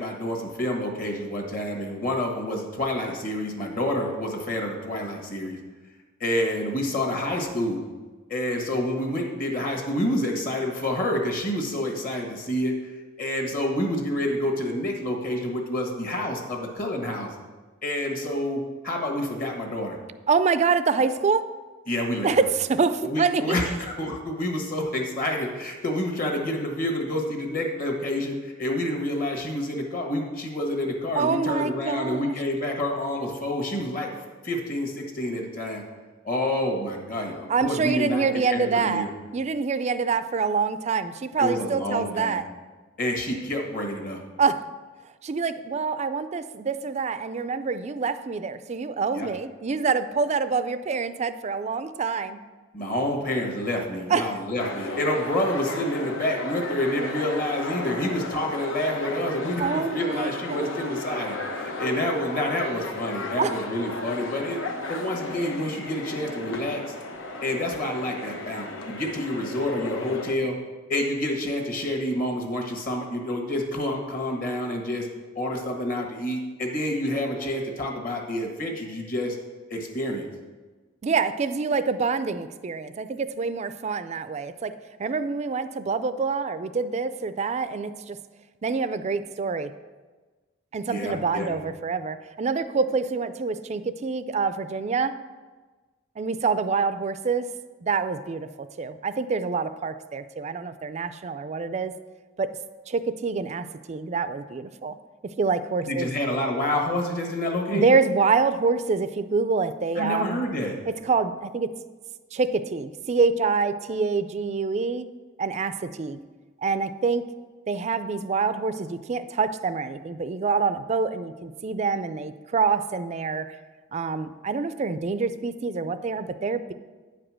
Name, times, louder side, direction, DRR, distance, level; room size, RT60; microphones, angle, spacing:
voice 1, 0.0-5.6 6.2-7.8 8.3-12.9 13.2-17.3 17.8-20.0 21.9-22.3 23.0-34.1 34.4-35.8 36.2-39.1 41.4-42.4 43.0-44.2 49.1-49.3 52.7-64.6 64.9-66.8 67.4-70.5 70.9-75.1 75.3-79.4 79.7-80.3 90.9-91.5 105.8-108.0 109.9-110.8, left 1 dB, 45° left, 2 dB, 1.4 m, -28 dB
voice 2, 20.3-21.5 22.2-23.5 31.1-32.3 37.5-42.5 44.4-44.7 45.2-52.4 54.1-54.3 59.6-61.0 63.4-63.5 81.0-84.7 85.0-88.2 88.6-89.7 90.7-95.2 96.2-97.5 97.8-98.5 98.8-101.9 102.4-102.6 102.9-105.0 105.2-106.1 107.7-110.4 110.9-111.7 112.3-115.1 115.4-116.2 116.6-117.3 117.7-123.5 123.9-126.7, right 4 dB, 35° right, 12 dB, 0.4 m, -26 dB
sound 1, 54.6-70.3, left 2 dB, 85° left, 1.0 m, -34 dB
9.3 x 5.0 x 6.1 m, 1.3 s
head